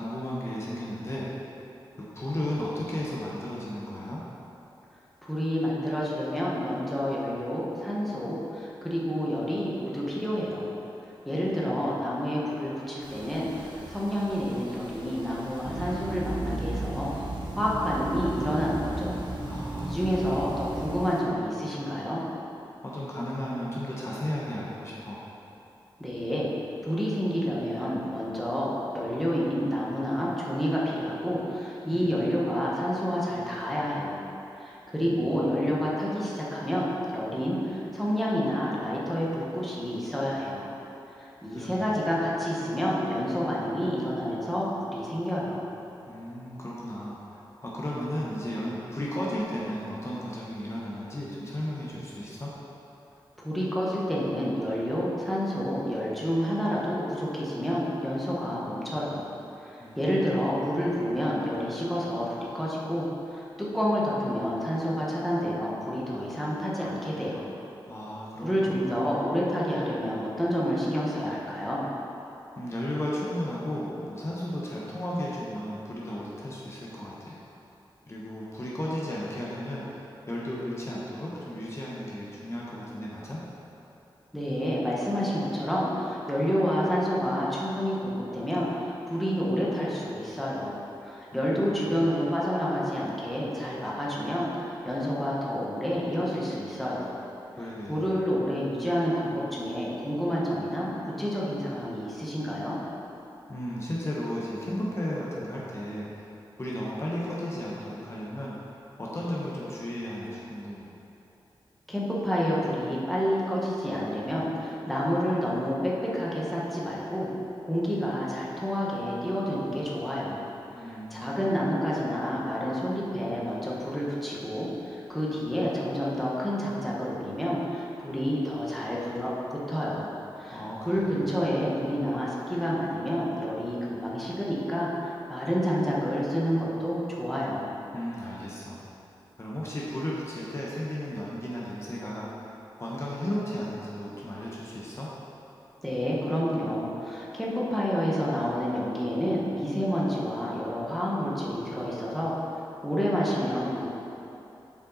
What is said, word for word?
궁금한 게 생기는데, 그 불은 어떻게 해서 만들어지는 거야? 불이 만들어지려면 먼저 연료, 산소, 그리고 열이 모두 필요해요. 예를 들어 나무에 불을 붙일 때는 성냥이 내는 열이 나무와 산소를 만나게 해서 화학 반응이 일어나는 거죠. 이 아, 중에서 더 궁금한 점이 있으신가요? 어, 좀 가능하면 좀 더 자세하게 알고 싶어. 네, 불이 생기려면 먼저 연료인 나무나 종이가 필요하고 이 연료가 산소와 잘 닿아야 해요. 그리고 연료가 타기 시작하면 열인 성냥이나 라이터의 불꽃이 있어야 해요. 이 세 가지가 같이 있으면 연소 반응이 일어나면서 불이 생겨요. 음, 그렇구나. 아, 그러면은 이제 연- 불이 꺼질 때는 어떤 과정이 일어나는지 좀 설명해 줄 수 있어? 불이 꺼질 때는 연료, 산소, 열 중 하나라도 부족해지면 연소가 멈춰요. 예를 들어 물을 부으면 열이 식어서 불이 꺼지고 뚜껑을 덮으면 산소가 차단되어 불이 더 이상 타지 않게 돼요. 아, 불을 좀 그렇구나. 더 오래 타게 하려면 어떤 점을 신경 써야 할까요? 음, 연료가 충분하고 음, 산소도 잘 통하게 해주면 불이 더 오래 탈 수 있을 것 같아. 그리고 불이 꺼지지 않게 하려면 열도 잃지 않도록 좀 유지하는 게 중요할 것 같은데, 맞아? 네, 말씀하신 것처럼 연료와 산소가 충분히 공급되면 불이 오래 탈 수 있어요. 열도 주변으로 빠져나가지 않게 잘 막아주면 연소가 더 오래 이어질 수 있어요. 그래, 그래. 불을 오래 유지하는 방법 중에 궁금한 점이나 구체적인 상황이 있으신가요? 음, 실제로 이제 캠프파이어 같은 거 할 때 불이 너무 빨리 꺼지지 않도록 하려면 어떤 점을 좀 주의해야 하는지 궁금해. 캠프파이어 불이 빨리 꺼지지 않으려면 나무를 너무 빽빽하게 쌓지 말고 공기가 잘 통하게 띄워두는 게 좋아요. 음, 작은 나뭇가지나 마른 솔잎에 먼저 불을 붙이고 그 뒤에 점점 더 큰 장작을 올리면 불이 더 잘 붙어요. 아, 불 그래. 근처에 물이나 습기가 많으면 열이 금방 식으니까 마른 장작을 쓰는 것도 좋아요. 음, 알겠어. 그럼 혹시 불을 붙일 때 생기는 연기나 냄새가 건강에 해롭지 않은지도 좀 알려줄 수 있어? 네, 그럼요. 캠프파이어에서 나오는 연기에는 미세먼지와 여러 화학물질이 들어있어서 오래 마시면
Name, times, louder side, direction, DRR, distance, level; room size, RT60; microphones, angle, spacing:
voice 1, 0.0-1.5 2.1-4.2 11.4-11.9 19.4-20.4 22.8-25.2 31.9-32.1 35.0-35.7 41.5-42.0 46.1-52.5 59.8-60.4 67.9-68.9 72.5-77.4 78.1-83.4 91.3-91.9 97.6-98.0 103.5-106.3 106.6-110.9 120.7-121.5 130.5-131.2 137.9-138.8 139.4-142.5 142.8-145.1, left 1 dB, 30° left, -6 dB, 1.1 m, -34 dB
voice 2, 5.2-10.7 11.2-17.1 17.5-19.2 19.8-22.2 26.0-26.5 26.9-34.2 34.6-40.7 41.1-45.6 53.4-59.2 59.6-67.5 68.4-71.9 84.3-97.2 97.9-102.8 111.9-117.3 117.6-120.4 120.8-137.7 145.8-152.4 152.8-153.9, equal, ahead, -6 dB, 1.3 m, -29 dB
sound 1, 13.0-21.2, right 1 dB, 65° right, 1.1 m, -47 dB
sound 2, 15.6-21.1, right 2 dB, 20° right, 0.6 m, -33 dB
6.9 x 5.4 x 4.1 m, 3.0 s
wide cardioid pair, 80°, 9 cm